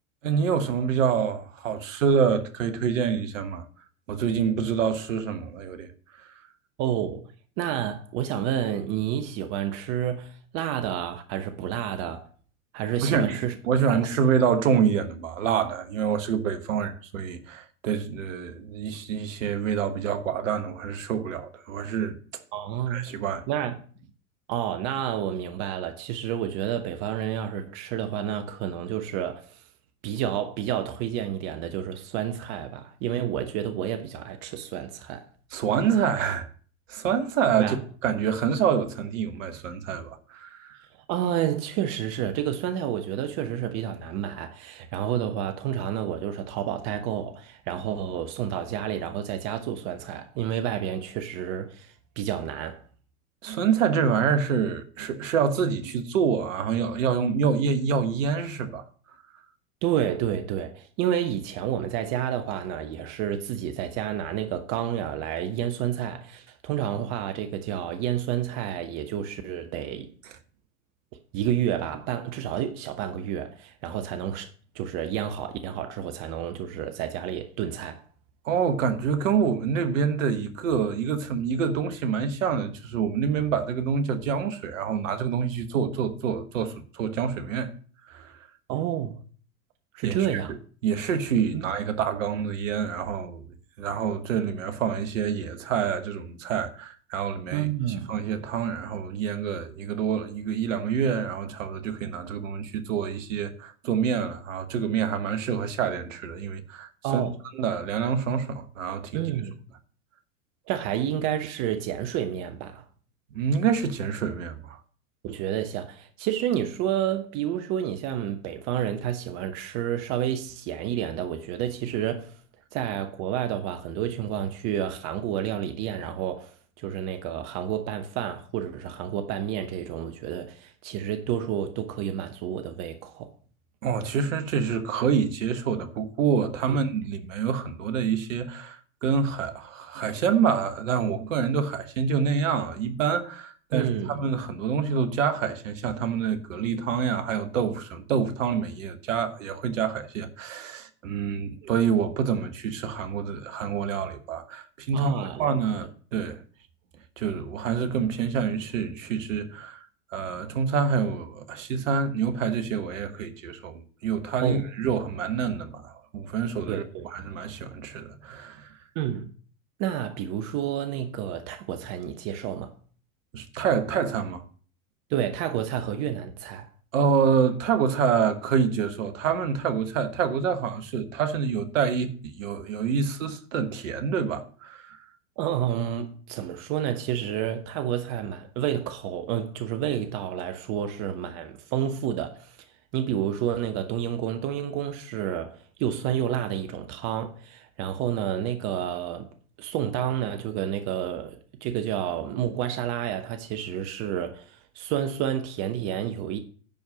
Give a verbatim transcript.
哎，你有什么比较好吃的可以推荐一下吗？我最近不知道吃什么了，有点。哦，那我想问你喜欢吃辣的还是不辣的，还是我喜欢吃，喜欢吃？我喜欢吃味道重一点的吧，辣的，因为我是个北方人，所以对呃一些一些味道比较寡淡的我还是受不了的，我还是不太哦，习惯。那哦，那我明白了。其实我觉得北方人要是吃的话，那可能就是比较比较推荐一点的就是酸菜吧，因为我觉得我也比较爱吃酸菜。酸菜，酸菜就对啊。感觉很少有餐厅有卖酸菜吧。啊，确实是这个酸菜，我觉得确实是比较难买。然后的话，通常呢，我就是淘宝代购，然后送到家里，然后在家做酸菜，因为外边确实比较难。酸菜这玩意儿是是是要自己去做啊，然后要要用要要要腌是吧？对对对，因为以前我们在家的话呢，也是自己在家拿那个缸呀来腌酸菜。通常的话，这个叫腌酸菜，也就是得一个月吧，半至少有小半个月，然后才能是就是腌好，腌好之后才能就是在家里炖菜。哦，感觉跟我们那边的一个一个层一个东西蛮像的，就是我们那边把这个东西叫浆水，然后拿这个东西去做做做做水做浆水面，哦，是也这样。是也是去拿一个大缸子腌，然后然后这里面放一些野菜啊这种菜，然后里面一起嗯，放一些汤，然后腌个一个多一个一两个月，然后差不多就可以拿这个东西去做一些做面了。然后这个面还蛮适合夏天吃的，因为酸哦，酸的，凉凉爽爽，然后挺解暑嗯，的。这还应该是碱水面吧？嗯，应该是碱水面吧。我觉得像，其实你说，比如说你像北方人，他喜欢吃稍微咸一点的，我觉得其实在国外的话，很多情况去韩国料理店，然后就是那个韩国拌饭或者是韩国拌面这种，我觉得其实多数都可以满足我的胃口。哦，其实这是可以接受的，不过他们里面有很多的一些跟海海鲜吧，但我个人对海鲜就那样一般，但是他嗯，们很多东西都加海鲜，像他们的蛤蜊汤呀，还有豆腐什么，豆腐汤里面也有加也会加海鲜，嗯，所以我不怎么去吃韩国的韩国料理吧。平常的话啊，呢，对，就是我还是更偏向于去去吃。呃，中餐还有西餐，牛排这些我也可以接受，因为它那个哦，肉还蛮嫩的嘛，五分熟的肉我对对。还是蛮喜欢吃的。嗯，那比如说那个泰国菜，你接受吗？是泰泰餐吗？对，泰国菜和越南菜。呃，泰国菜可以接受，他们泰国菜泰国菜好像是它是有带一有有一丝丝的甜，对吧？嗯，怎么说呢？其实泰国菜蛮味口，嗯，就是味道来说是蛮丰富的。你比如说那个冬阴功，冬阴功是又酸又辣的一种汤。然后呢，那个宋当呢，这个那个这个叫木瓜沙拉呀，它其实是酸酸甜甜，有一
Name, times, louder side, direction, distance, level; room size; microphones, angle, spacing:
voice 1, 0.2-3.6 4.1-5.9 13.0-22.2 22.9-23.5 35.5-36.5 36.9-37.8 38.0-40.8 53.4-58.8 78.4-87.7 88.1-88.3 90.0-90.2 90.8-93.4 93.8-97.7 98.1-107.2 107.5-109.3 113.3-114.8 133.8-156.4 157.2-159.9 160.1-168.7 173.3-174.4 176.9-185.0, right 7 dB, 65° right, 1.5 m, -27 dB
voice 2, 6.8-7.3 7.6-12.3 12.7-13.5 13.9-14.1 16.7-16.9 22.5-23.1 23.5-23.8 24.5-29.6 30.0-35.3 37.6-37.8 41.1-52.8 59.8-70.1 71.3-78.0 88.7-89.2 89.9-90.5 91.5-91.6 97.5-98.1 107.0-107.4 109.1-109.6 110.7-112.8 115.2-122.4 122.7-133.3 136.7-136.8 143.7-144.2 154.9-155.6 164.4-164.6 166.7-167.3 168.9-169.3 169.8-172.7 175.1-176.7 185.4-192.6 192.9-206.4, right 10 dB, 40° right, 1.1 m, -30 dB
10.5 x 4.7 x 8.0 m
figure-of-eight pair, 95°, 42 cm